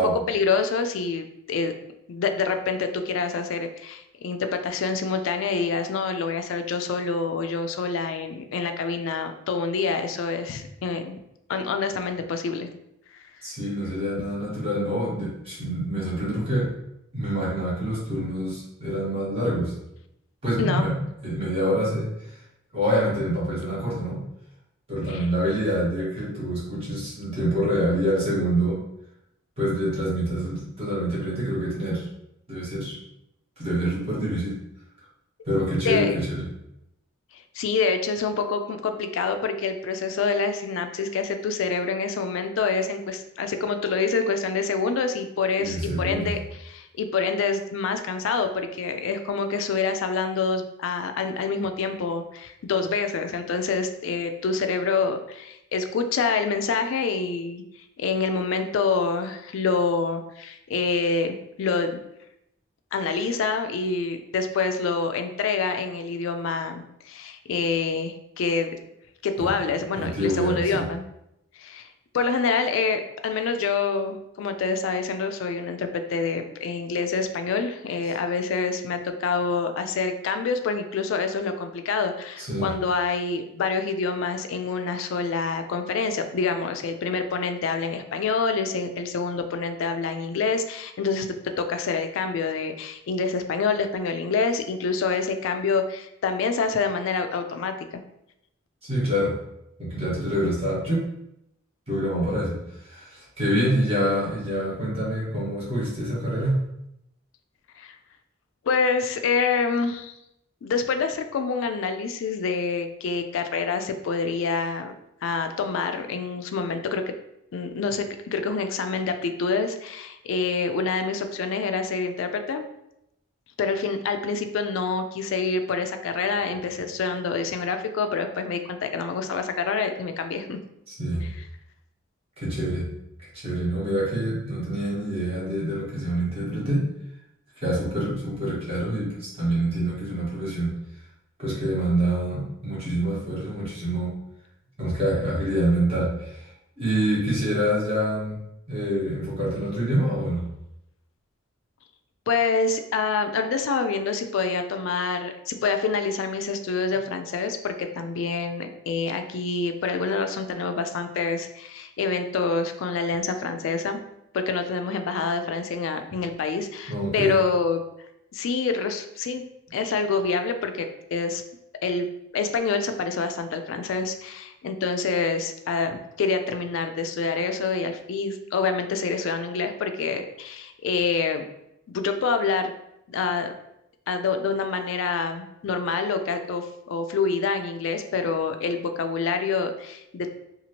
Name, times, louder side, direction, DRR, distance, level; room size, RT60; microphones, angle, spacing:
voice 1, 0.3-1.7 2.1-11.2 11.5-12.7 20.6-20.8 25.1-25.3 35.8-36.2 37.3-46.4 46.6-57.6 58.0-61.9 62.9-68.8 69.2-71.0 71.6-71.9 72.1-98.0 107.8-108.0 108.6-110.1 110.6-114.9 115.2-117.0 117.5-122.7 123.6-130.6 152.3-164.0 164.3-167.8 168.3-169.4 169.7-171.4 171.8-172.1 172.3-181.4 181.9-182.7 183.1-183.5 184.1-190.3, left 5 dB, 70° left, 8 dB, 0.3 m, -26 dB
voice 2, 13.4-16.7 17.1-19.7 20.4-21.0 21.2-22.1 22.7-24.2 24.9-28.8 29.6-32.0 32.5-33.0 33.6-34.6 35.4-36.4 45.6-46.3 69.4-69.5 69.9-70.8 82.4-82.7 98.8-99.3 99.8-101.1 101.9-102.6 102.8-106.6 130.9-131.2 132.4-132.9 133.3-136.8 137.6-140.7 141.4-144.1 144.8-146.5 146.8-148.4 148.7-150.4 166.9-167.3, equal, 30° right, -7 dB, 1.1 m, -26 dB
2.8 x 2.4 x 2.8 m, 0.82 s
head